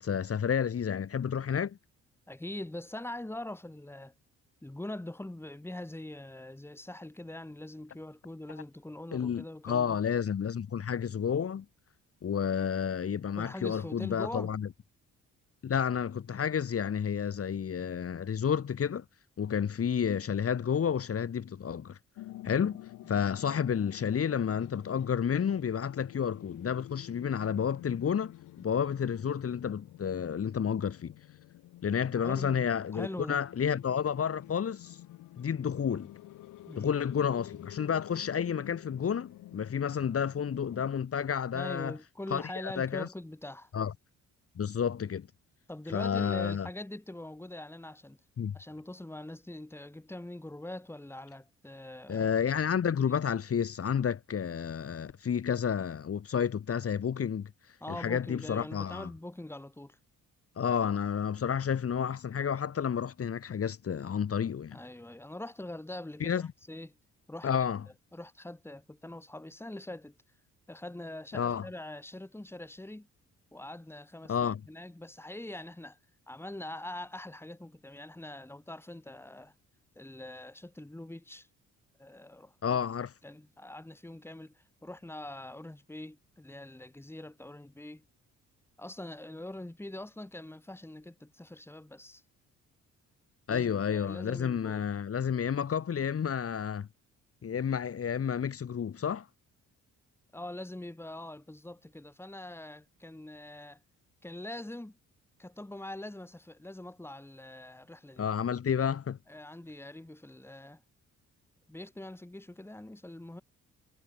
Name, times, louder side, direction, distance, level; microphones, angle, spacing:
voice 1, 0.0-1.8 9.1-11.7 12.2-14.7 15.6-19.0 19.4-22.0 22.4-22.8 23.1-28.3 28.6-31.1 31.8-35.0 35.3-36.1 36.8-41.9 42.3-43.1 43.7-43.9 44.6-45.3 45.9-46.7 48.4-48.6 52.1-57.5 57.9-59.1 60.6-64.8 66.2-66.5 67.4-67.8 71.3-71.6 74.3-74.6 82.6-83.1 93.5-96.9 97.4-99.3 108.2-109.2, left 7 dB, 50° left, 3.7 m, -30 dB
voice 2, 2.3-4.1 4.6-10.0 13.4-14.5 32.0-33.4 36.7-37.0 41.5-43.7 45.7-48.2 48.5-52.3 53.1-53.2 57.8-60.0 64.7-66.9 67.3-67.7 68.1-70.1 70.7-73.1 73.5-76.0 76.3-79.5 80.0-81.5 82.0-82.8 83.2-88.0 88.8-92.2 93.5-94.8 100.3-103.8 104.2-105.0 105.4-108.3 109.3-110.8 111.7-113.4, left 1 dB, 10° left, 4.1 m, -43 dB
sound 1, 22.2-40.9, left 15 dB, 90° left, 7.3 m, -49 dB
cardioid pair, 90°, 30 cm